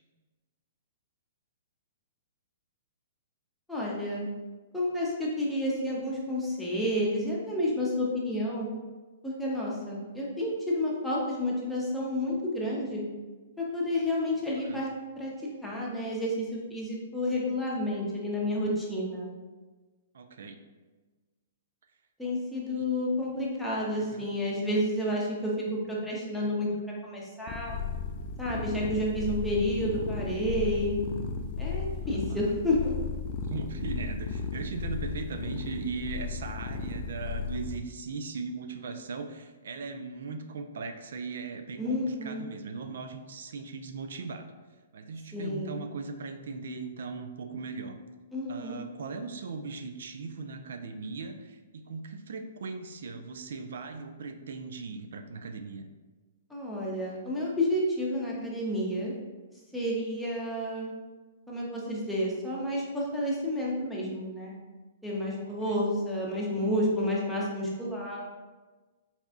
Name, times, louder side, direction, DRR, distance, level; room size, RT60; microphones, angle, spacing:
voice 1, 3.7-4.3 4.7-8.7 9.2-13.0 13.6-14.9 15.2-15.3 15.6-19.3 22.2-27.8 28.4-31.0 31.6-32.9 41.8-42.4 45.3-45.8 48.3-48.8 56.5-59.1 59.7-60.9 61.5-64.5 65.0-68.2, left 1 dB, ahead, -5 dB, 0.8 m, -30 dB
voice 2, 14.5-14.8 20.1-20.6 22.8-23.1 24.0-24.2 32.0-32.5 33.5-44.5 44.9-48.0 48.5-55.9 65.7-65.8, right 4 dB, 75° right, 7 dB, 0.4 m, -39 dB
sound 1, 27.5-37.8, left 5 dB, 40° left, 0.3 m, -35 dB
4.2 x 2.4 x 3.5 m, 1.3 s
hypercardioid pair, 145°, 0 cm